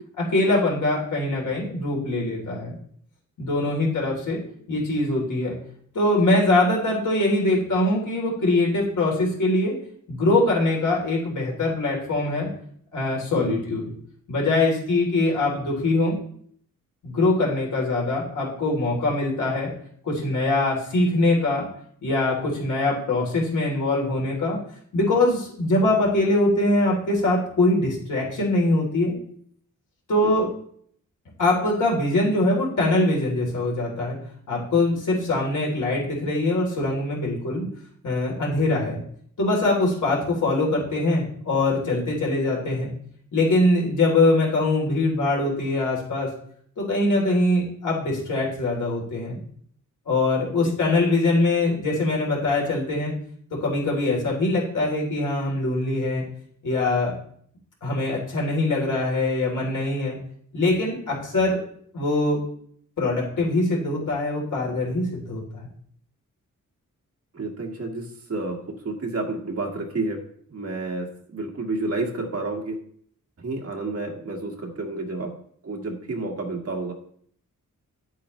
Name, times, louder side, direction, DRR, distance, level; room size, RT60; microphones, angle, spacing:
voice 1, 0.2-2.8 3.4-4.4 4.7-5.5 5.9-9.7 10.1-12.5 12.9-13.9 14.3-16.2 17.0-19.7 20.0-21.7 22.0-24.6 24.9-29.1 30.1-30.5 31.4-34.2 34.5-37.7 38.0-39.0 39.4-42.9 43.3-46.3 46.8-49.4 50.0-53.1 53.6-56.2 56.6-57.1 57.8-60.2 60.5-61.6 61.9-62.4 63.0-65.6, left 2 dB, 70° left, -3 dB, 3.4 m, -23 dB
voice 2, 67.3-70.2 70.5-72.8 73.4-75.3 75.6-76.9, right 2 dB, 50° right, 0 dB, 1.8 m, -30 dB
11.0 x 8.4 x 3.2 m, 0.62 s
wide cardioid pair, 160°, 32 cm